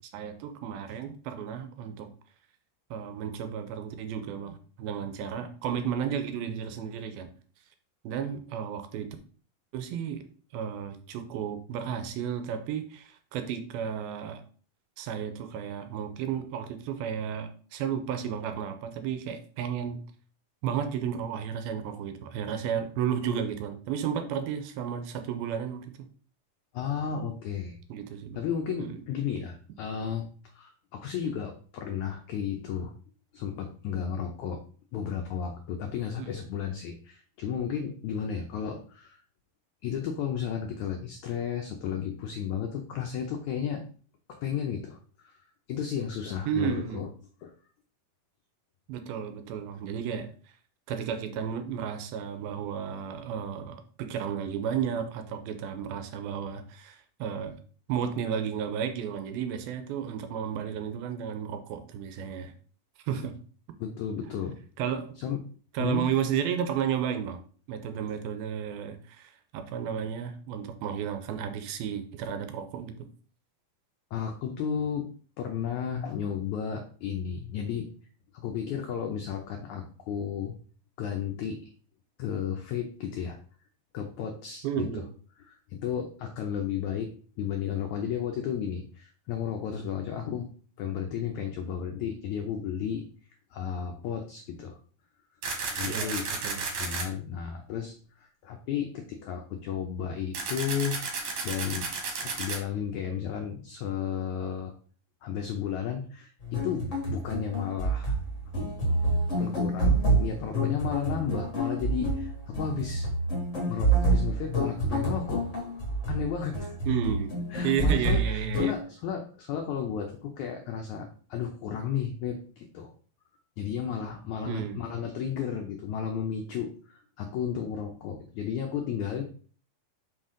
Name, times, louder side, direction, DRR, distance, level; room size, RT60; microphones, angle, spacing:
voice 1, 0.1-2.1 2.9-7.3 8.0-9.1 9.7-10.3 10.5-14.4 15.0-20.0 20.6-26.0 27.9-28.4 28.8-29.0 36.2-36.4 46.5-47.0 48.9-50.3 50.9-57.6 57.9-62.5 63.1-63.3 64.8-65.2 65.7-67.4 67.7-73.1 84.6-85.1 95.9-96.1 96.4-96.7 116.9-117.3 117.6-118.7 124.5-124.8, right 8 dB, 85° right, 8 dB, 2.6 m, -33 dB
voice 2, 26.7-27.8 28.3-32.9 33.3-34.6 34.9-39.2 39.8-43.8 44.3-45.0 45.2-45.4 45.7-47.1 47.4-47.5 63.2-63.3 63.8-64.6 65.2-65.4 65.8-66.1 74.1-75.1 75.4-77.9 78.3-80.6 81.0-81.7 82.2-83.4 83.9-85.0 85.5-87.1 87.4-90.5 90.8-93.0 93.5-94.8 95.7-96.2 96.8-101.0 101.4-101.9 102.2-104.7 105.2-108.2 109.4-113.1 113.6-115.5 116.1-116.8 117.5-122.9 123.6-129.2, left 8 dB, 90° left, 4 dB, 1.6 m, -33 dB
sound 1, 95.4-97.0 100.3-102.6, right 4 dB, 60° right, 2.4 m, -32 dB
sound 2, 106.4-118.8, right 2 dB, 55° left, 0.8 m, -28 dB
6.0 x 5.4 x 3.7 m, 0.43 s
omnidirectional pair, 4.3 m